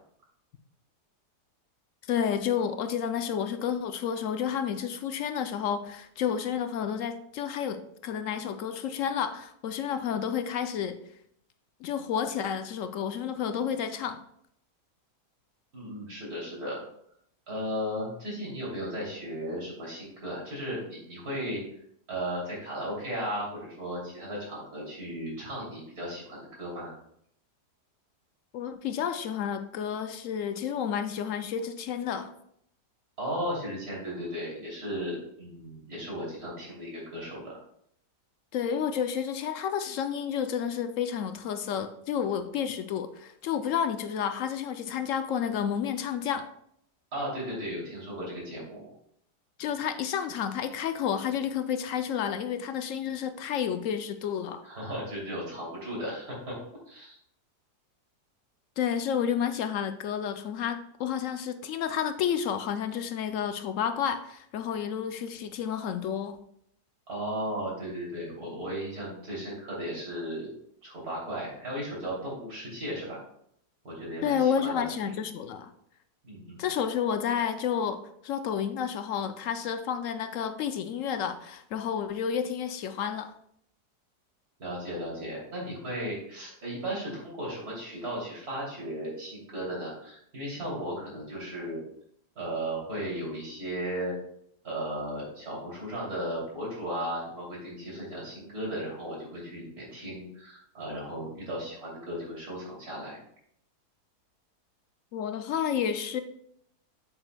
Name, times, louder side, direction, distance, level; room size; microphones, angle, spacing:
voice 1, 2.1-11.0 11.8-14.2 28.5-32.3 38.5-46.5 49.6-54.6 58.8-66.4 74.2-75.7 76.6-83.3 105.1-106.2, left 8 dB, 70° left, 0.7 m, -30 dB
voice 2, 15.7-16.8 17.5-21.6 22.1-26.9 33.2-37.5 47.1-48.9 54.6-56.5 56.9-57.1 67.1-70.5 70.8-73.2 73.8-75.2 76.2-76.6 84.6-91.8 92.3-94.1 94.6-103.2, equal, 65° right, 3.4 m, -35 dB
7.9 x 7.4 x 2.2 m
omnidirectional pair, 1.8 m